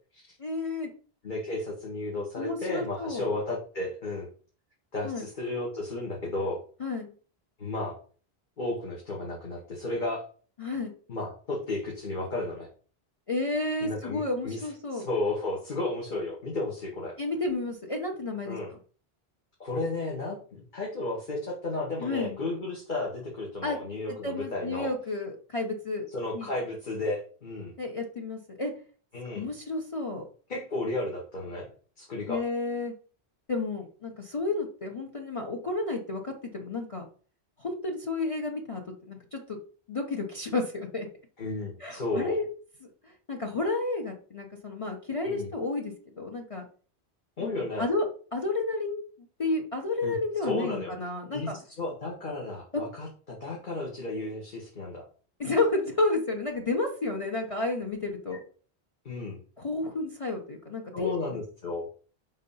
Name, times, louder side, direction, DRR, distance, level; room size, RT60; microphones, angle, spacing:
voice 1, 0.4-0.9 2.4-3.3 5.0-5.3 6.8-7.1 10.6-10.9 13.3-15.0 17.2-18.6 22.0-22.4 23.6-23.8 24.1-26.1 26.3-26.5 27.8-28.7 29.3-30.2 32.3-32.9 33.5-37.0 37.6-38.8 39.1-39.6 39.9-41.1 41.8-42.5 42.8-46.6 47.4-48.1 48.3-49.0 49.4-51.6 52.7-52.8 55.4-58.4 59.6-61.4, left 2 dB, 35° left, 1 dB, 1.0 m, -31 dB
voice 2, 1.2-4.3 4.9-6.6 7.6-8.0 8.6-10.2 11.1-12.7 13.8-17.2 18.4-18.7 19.6-24.9 26.1-27.7 29.1-29.5 30.5-31.6 32.0-32.4 41.4-42.3 45.2-45.5 47.4-47.9 50.0-50.2 50.4-50.9 51.3-51.5 51.8-55.0 58.3-58.4 59.0-59.4 60.9-61.8, left 2 dB, 50° left, -3 dB, 1.6 m, -33 dB
5.3 x 4.1 x 5.5 m, 0.41 s
omnidirectional pair, 1.1 m